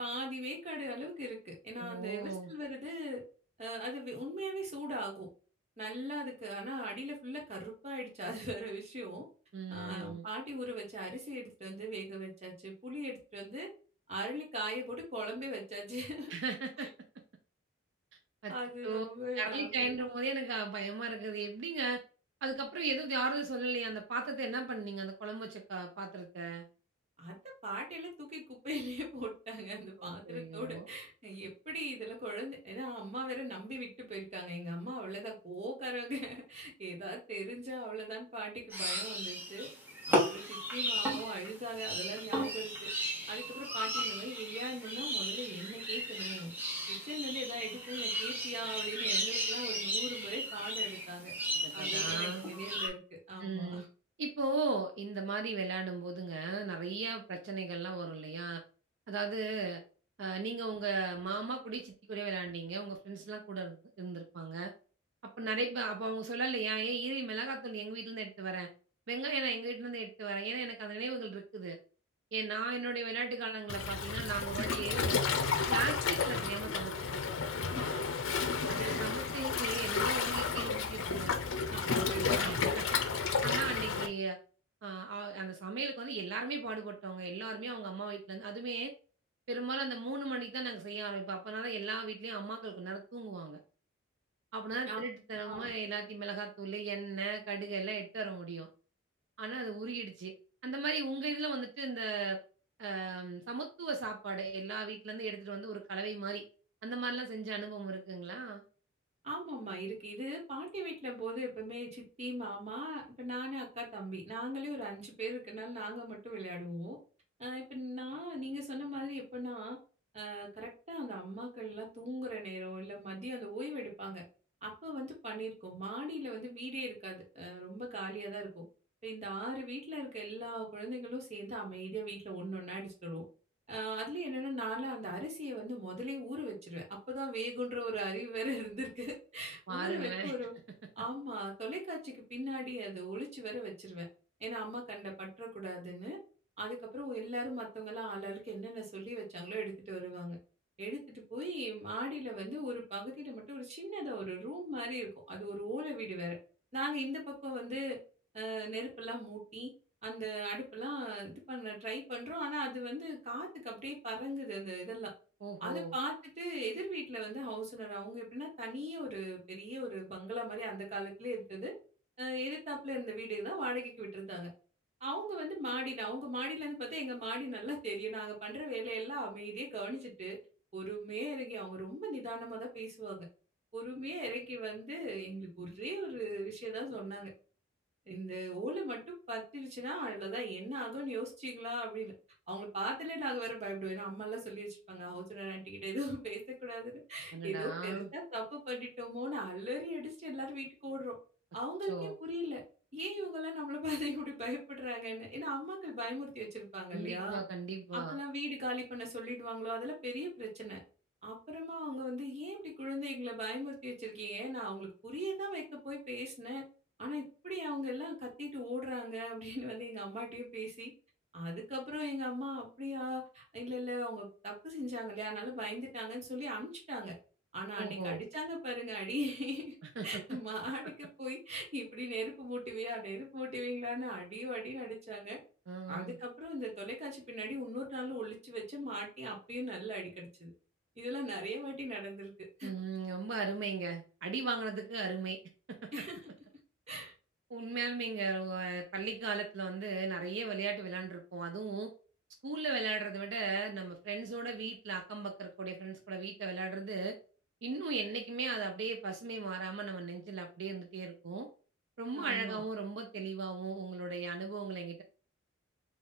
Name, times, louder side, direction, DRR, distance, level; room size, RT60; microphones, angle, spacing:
voice 1, 0.0-3.2 3.6-5.3 5.8-9.2 9.7-13.7 14.1-16.3 16.8-16.9 18.5-19.9 27.2-27.4 27.6-39.7 40.1-46.5 46.9-51.3 51.7-53.0 53.3-53.9 77.7-78.1 78.8-79.0 81.6-83.0 94.9-95.0 95.4-95.7 109.2-117.0 117.4-119.8 120.1-124.2 124.6-128.6 129.0-133.2 133.7-140.5 141.0-144.0 144.4-146.2 146.6-150.4 150.8-156.3 156.7-158.0 158.3-159.7 160.0-165.1 165.6-171.7 172.2-174.5 175.0-180.4 180.7-183.2 183.7-187.3 188.1-192.1 192.5-201.2 201.5-202.6 202.9-207.4 207.9-210.8 211.2-216.6 217.0-220.9 221.3-227.1 227.5-229.7 230.0-235.4 235.9-240.5 241.0-242.3 242.6-242.7 245.9-246.2 246.9-247.1 262.1-262.6, right 1 dB, 35° right, 0 dB, 1.2 m, -40 dB
voice 2, 1.8-2.5 9.5-10.2 16.3-16.9 18.4-18.5 18.8-19.0 19.3-22.0 22.4-26.7 30.0-30.9 51.6-52.4 53.4-53.9 54.2-58.6 59.1-59.8 60.2-64.7 65.4-68.7 69.1-71.8 72.3-75.2 75.7-77.2 78.7-81.3 82.4-84.4 84.8-88.9 89.5-93.6 94.5-98.7 99.4-100.3 100.6-102.4 102.8-106.4 106.8-108.6 139.7-140.3 165.4-165.9 197.3-198.1 201.9-202.1 206.9-208.2 227.8-228.2 230.0-230.2 235.7-236.2 242.6-245.4 245.7-245.9 247.5-251.9 252.4-257.2 257.6-261.5 262.0-265.0, right 4 dB, 70° right, 4 dB, 0.5 m, -37 dB
sound 1, 38.7-52.9, equal, 10° right, 1.1 m, -35 dB
Waves surf, 73.7-84.1, left 5 dB, 85° left, 0.5 m, -32 dB
4.1 x 2.4 x 3.5 m, 0.38 s
head